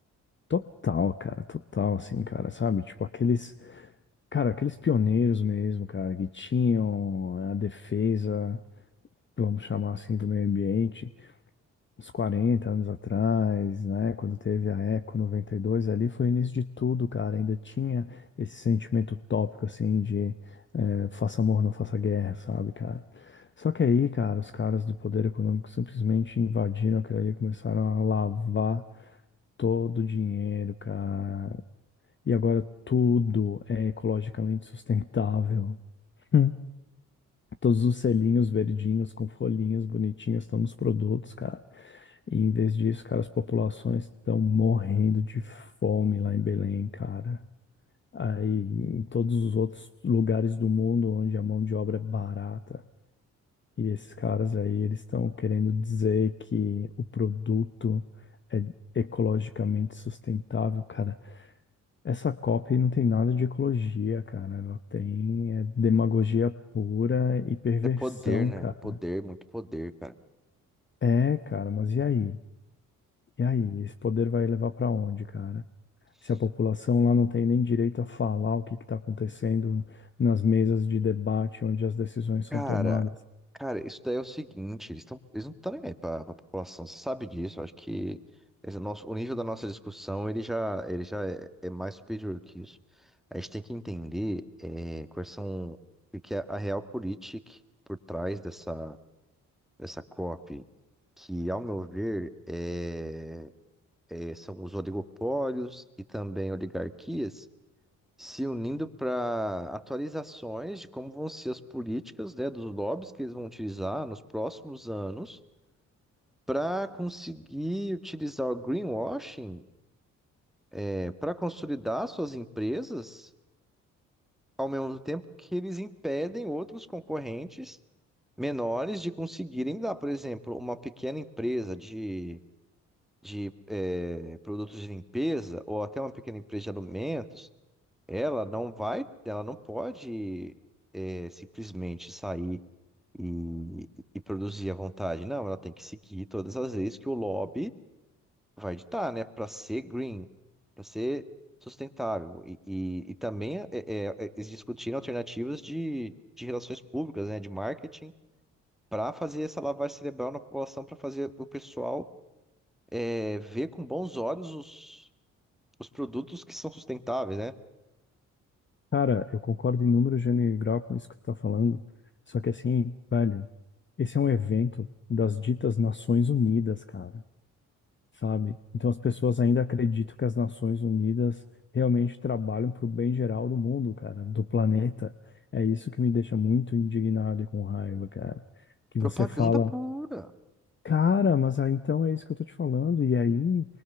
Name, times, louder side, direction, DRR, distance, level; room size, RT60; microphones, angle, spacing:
voice 1, 0.5-3.9 4.3-8.6 9.4-11.3 12.0-29.2 29.6-31.6 32.3-35.8 36.3-36.6 37.6-47.4 48.1-52.8 53.8-58.0 58.5-61.5 62.0-69.0 71.0-72.4 73.4-75.6 76.2-83.1 168.9-171.8 172.3-173.5 174.0-177.2 178.1-181.4 181.7-185.1 185.5-188.4 188.9-189.7 190.8-193.7, left 6 dB, 30° left, 12 dB, 0.8 m, -27 dB
voice 2, 68.0-70.1 82.5-83.0 83.6-88.2 88.6-92.8 93.3-95.8 96.2-97.6 98.1-99.0 99.8-100.6 101.2-103.5 104.1-105.8 106.1-107.5 108.2-115.4 116.5-119.6 120.7-123.3 124.6-127.8 128.4-132.4 133.2-137.5 138.1-140.5 140.9-142.6 143.2-143.9 144.3-147.7 148.6-150.3 150.8-151.3 151.6-158.1 158.9-162.1 162.9-165.1 165.8-167.6 189.0-190.3, equal, ahead, 11 dB, 1.8 m, -34 dB
25.0 x 23.0 x 6.8 m, 1.0 s
hypercardioid pair, 50°, 36 cm